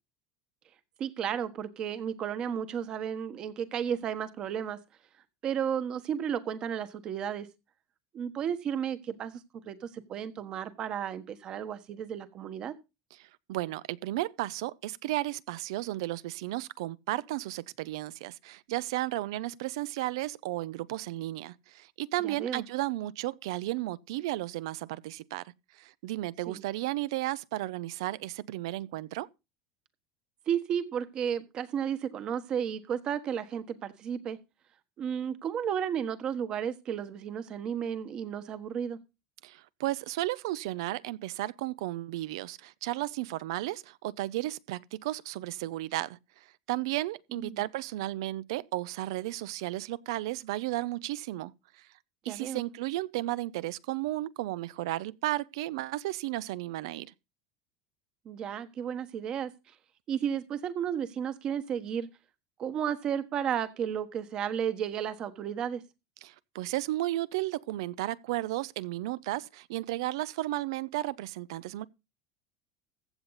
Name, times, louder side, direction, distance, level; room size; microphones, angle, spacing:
voice 1, 1.0-4.8 5.4-7.5 8.1-12.7 22.2-22.6 26.5-26.6 30.5-34.4 35.0-39.0 47.3-47.6 52.2-52.6 58.2-59.7 60.1-62.1 62.6-65.8, right 8 dB, 35° right, 1.3 m, -33 dB
voice 2, 13.2-25.4 25.7-29.3 39.4-46.2 46.7-51.5 52.2-57.1 66.2-71.9, right 16 dB, 80° right, 0.6 m, -34 dB
15.0 x 8.1 x 4.1 m
supercardioid pair, 155°, 3 cm